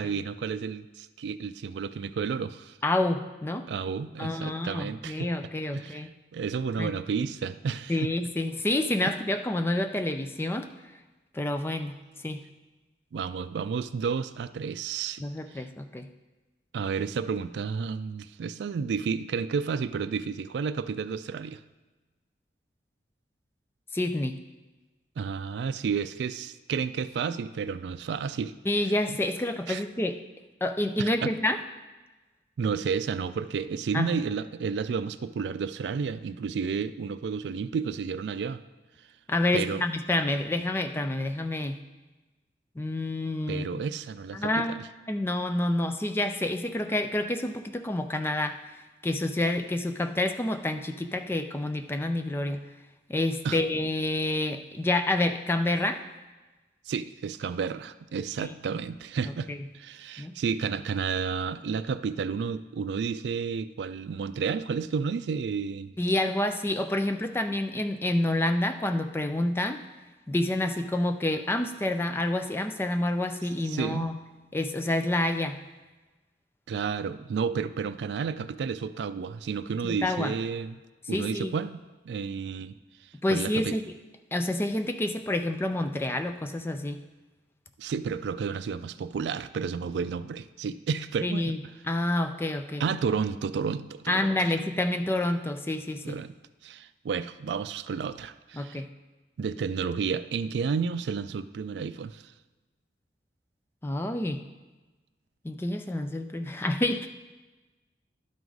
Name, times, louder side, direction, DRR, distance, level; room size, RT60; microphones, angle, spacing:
voice 1, 0.0-2.8 3.7-5.3 5.7-6.0 6.3-8.1 13.1-15.2 15.5-15.6 16.7-21.6 25.2-28.5 29.1-29.2 29.7-29.8 31.0-31.3 32.6-38.6 39.5-39.8 43.5-44.9 53.4-53.6 56.9-59.5 59.7-65.9 73.7-74.1 76.7-80.8 81.1-82.7 83.3-83.8 87.8-91.6 92.8-94.3 96.0-96.3 96.6-98.8 99.4-102.2, right 6 dB, 80° right, 13 dB, 0.3 m, -31 dB
voice 2, 2.8-3.7 4.2-6.1 6.8-6.9 7.9-10.7 11.3-12.4 15.2-16.1 23.9-24.4 28.7-30.2 30.6-31.6 33.9-34.2 39.3-41.8 42.8-43.8 44.3-44.8 45.1-48.6 49.0-52.6 53.1-56.0 58.4-58.5 59.5-59.6 60.2-60.4 66.0-69.8 70.3-74.2 74.5-75.6 79.8-80.3 81.1-81.5 83.2-83.8 84.3-87.0 91.2-91.6 91.8-92.8 94.1-96.2 98.5-98.9 103.8-104.4 105.4-107.1, left 1 dB, 15° left, 7 dB, 0.3 m, -28 dB
11.5 x 3.9 x 4.7 m, 1.2 s
head